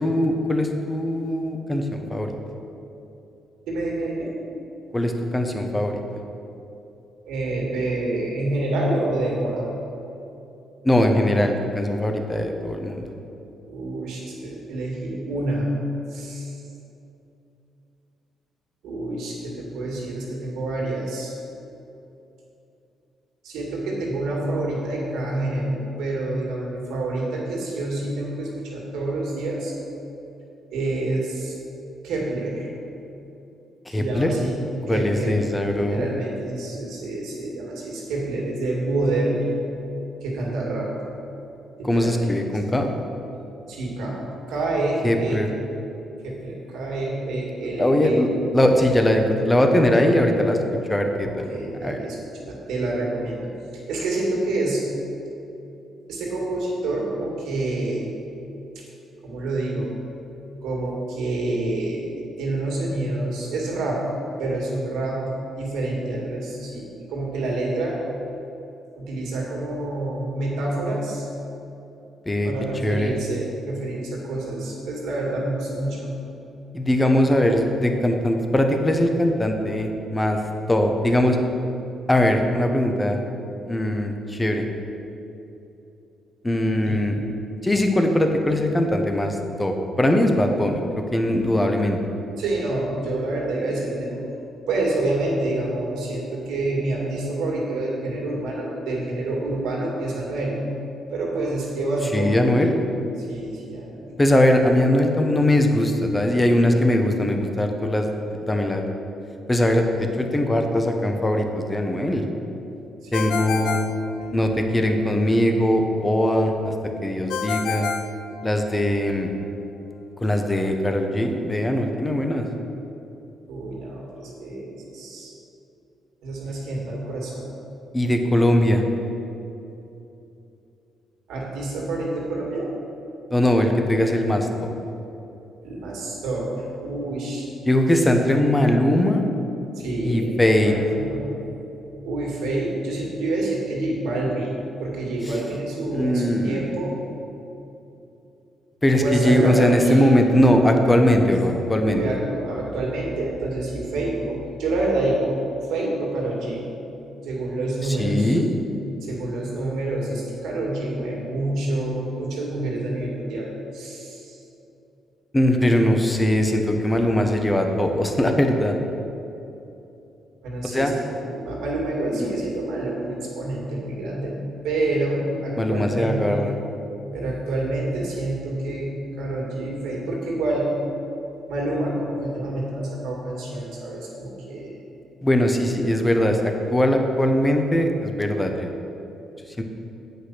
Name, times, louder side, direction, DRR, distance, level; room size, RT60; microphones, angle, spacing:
voice 1, 0.0-2.3 4.9-6.0 10.8-13.0 33.9-34.3 34.9-36.1 41.8-42.9 45.0-45.5 47.7-50.6 50.9-51.4 51.8-52.0 72.3-72.5 72.8-73.1 76.7-80.4 80.7-81.4 82.1-83.2 83.7-84.6 86.4-87.1 87.6-92.0 102.1-102.7 104.2-108.1 108.4-108.8 109.5-112.2 113.1-113.8 114.3-116.7 117.0-117.9 118.4-119.3 120.2-122.5 127.9-128.8 133.3-134.7 137.6-139.2 140.0-140.8 145.9-146.7 148.8-152.0 157.8-158.5 165.3-168.8 170.7-170.9 175.6-176.5 185.2-188.7 189.6-189.7, left 1 dB, 15° left, 4 dB, 0.9 m, -20 dB
voice 2, 3.7-4.3 7.3-9.6 13.7-15.7 16.1-16.6 18.8-21.3 23.4-29.7 30.7-31.5 32.0-32.7 33.9-34.6 34.9-35.4 35.7-39.5 40.2-40.9 41.8-42.3 43.7-45.4 46.2-48.2 48.8-48.9 51.2-52.2 52.4-53.5 53.9-54.8 56.1-58.1 58.8-58.9 59.2-59.9 60.6-62.1 62.4-64.0 64.4-65.2 65.6-68.0 69.0-71.3 72.4-76.1 86.8-87.0 92.4-94.2 94.7-100.6 101.1-102.7 103.3-104.1 113.0-113.9 114.3-114.6 123.5-125.3 126.2-127.5 131.3-132.7 135.6-137.5 139.7-141.3 142.0-147.0 149.0-150.2 151.5-155.3 155.7-156.6 157.2-158.4 159.0-164.4 170.4-174.3 174.6-176.4 177.1-180.7 181.5-184.8, right 2 dB, 85° right, -3 dB, 2.2 m, -27 dB
Ringtone, 113.1-114.8 117.3-119.0, left 5 dB, 85° left, 0.4 m, -29 dB
8.3 x 5.4 x 6.1 m, 2.8 s
cardioid pair, 90°, 0 cm